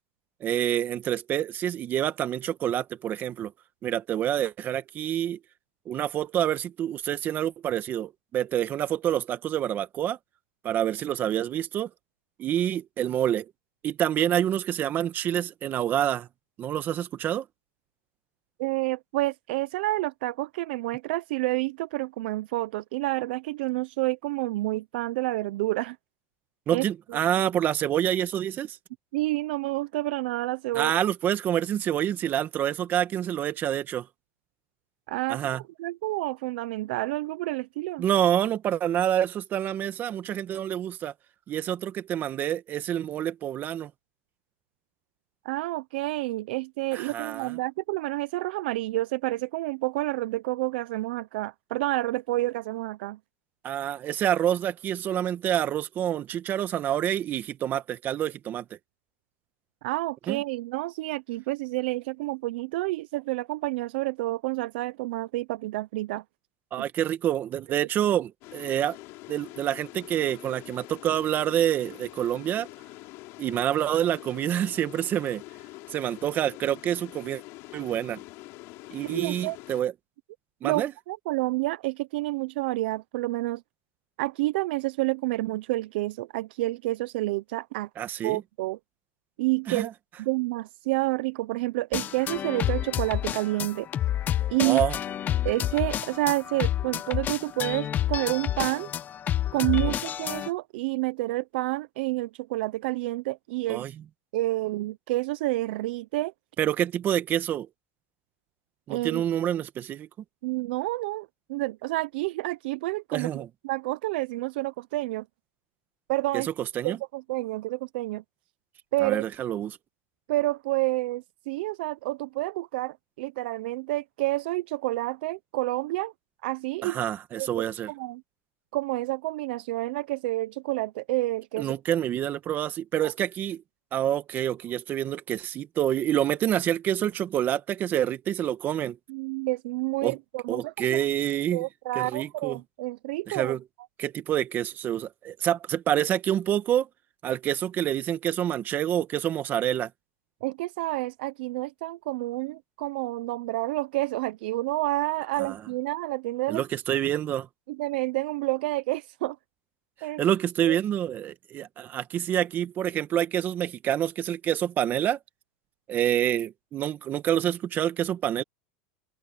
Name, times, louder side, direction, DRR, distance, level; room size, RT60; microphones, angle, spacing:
voice 1, 0.4-3.5 3.8-5.4 5.8-10.2 10.6-11.9 12.4-13.5 13.8-16.3 16.6-17.4 26.7-28.8 30.7-34.1 35.3-35.6 38.0-41.1 41.5-43.9 46.9-47.5 53.6-58.6 60.3-60.4 66.7-69.0 69.3-72.7 73.4-75.4 75.9-77.4 77.7-78.2 78.9-79.9 80.6-80.9 88.0-88.4 89.7-89.9 94.6-95.0 99.8-99.9 103.7-103.9 106.6-107.7 108.9-110.1 113.1-113.5 116.3-117.0 119.0-119.8 126.8-127.9 131.6-133.6 133.9-139.0 140.0-140.1 140.5-141.7 141.9-142.6 143.3-143.6 144.0-146.9 147.2-149.9 155.4-155.6 156.5-157.5 160.2-165.2 165.9-168.4, right 11 dB, 35° right, 1.6 m, -27 dB
voice 2, 18.6-26.0 26.7-26.8 27.1-27.2 29.1-30.9 35.1-38.0 45.4-53.2 59.8-66.2 66.8-66.9 79.1-79.6 80.6-83.6 84.2-87.9 88.2-88.8 89.4-89.9 90.2-93.9 94.5-94.8 95.4-98.9 99.5-103.9 104.3-106.3 108.9-109.2 110.4-115.2 116.1-116.5 116.8-118.2 118.9-119.2 120.3-126.1 126.4-127.0 127.4-127.5 127.9-128.2 128.7-131.7 133.0-133.1 139.1-141.0 141.5-143.6 150.4-156.6 157.7-159.4 160.0-160.3 160.6-160.7, right 19 dB, 70° right, 0.7 m, -29 dB
Tunnel Falls Bridge Dangle raw, 68.4-79.8, left 21 dB, 50° left, 4.9 m, -45 dB
sound 1, 91.9-100.5, left 11 dB, 30° left, 1.2 m, -29 dB
open air
supercardioid pair, 135°, 6 cm